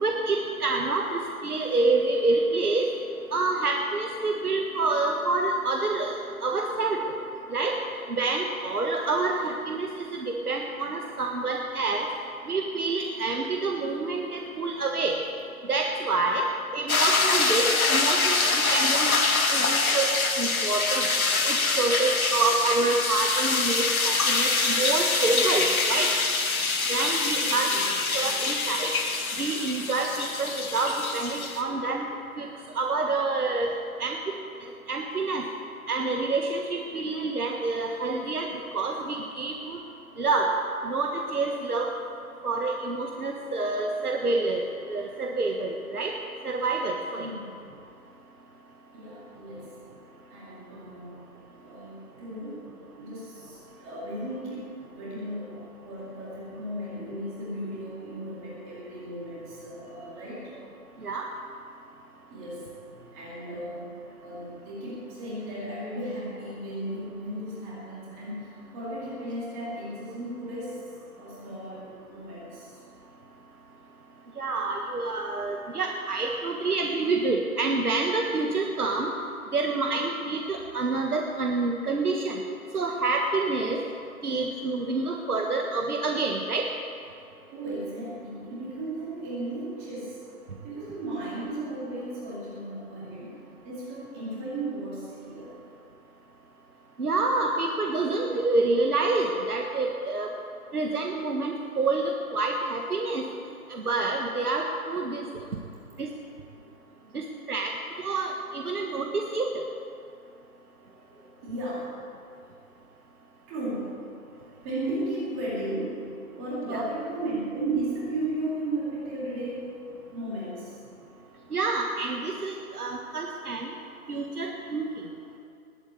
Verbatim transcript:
but it cannot display, uh, replace a happiness we build for, for other ourselves. Like when all our happiness is depend on someone else, we feel empty the moment they pull away. That's why emotional de- emotional dependence is so important. It protects our our heart and makes happiness more stable, right? When we are secure inside, we enjoy people without depending on them to fix our uh, empty- emptiness. And a relationship feel that uh, healthier because we give love, not chase love for a emotional uh, survival, uh, survival, right? Survival, sorry. Yeah, yes. And uh, uh, true, just uh, when you keep waiting uh, for a perfect moment, you miss the beauty of imperfect everyday moments, uh, right? Yeah, Yes, and uh, uh, they keep saying that I will be happy when the when this happens, and forget happiness can exist in today's uh, small moments. yeah, you, uh, yeah, I totally agree with it. And when the future comes, there might need another con- condition. So happiness keeps moving further away again, right? Oh, exactly. It becomes an endless chase because the mind is always searching uh, ahead instead of enjoying what's here. Yeah, people doesn't realize that uh, present moments hold quite happiness, but they are too dis, dis, distract to even notice it. Yeah, true. When we keep waiting for a Yeah. perfect moment, we miss the beauty of imperfect everyday moments. Yeah, and this is uh, constant future thinking.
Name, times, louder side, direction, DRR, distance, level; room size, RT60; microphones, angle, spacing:
voice 1, 0.0-2.9 3.3-6.1 6.4-7.0 7.5-7.7 8.1-12.1 12.5-15.1 15.7-16.4 16.7-19.1 19.5-21.1 21.4-26.1 26.9-27.7 28.1-28.9 29.4-32.0 32.4-32.5 32.7-33.7 34.0-34.2 34.9-35.4 35.9-38.5 38.7-39.8 40.2-40.5 40.8-41.9 42.4-44.6 44.9-46.1 46.4-47.3 61.0-61.2 74.4-79.1 79.5-82.4 82.7-83.8 84.2-86.7 97.0-100.3 100.7-103.2 103.7-105.2 106.0-106.1 107.1-107.2 107.5-107.7 108.0-109.6 116.7-116.8 121.5-123.7 124.1-124.9, right 3 dB, 85° right, 1 dB, 1.7 m, -27 dB
sound 1, 16.9-31.6, left 3 dB, 70° left, 2.2 m, -25 dB
voice 2, 27.4-27.8 28.2-28.4 47.1-47.5 48.9-49.7 50.3-51.2 51.6-52.6 53.0-60.5 62.3-63.9 64.2-70.8 71.2-72.8 87.5-90.2 90.6-95.5 110.7-111.9 112.2-112.5 113.5-114.0 114.6-116.0 116.4-119.8 120.1-120.8, right 1 dB, 10° right, -7 dB, 2.3 m, -35 dB
19.5 x 8.3 x 8.4 m, 2.4 s
hypercardioid pair, 170°, 44 cm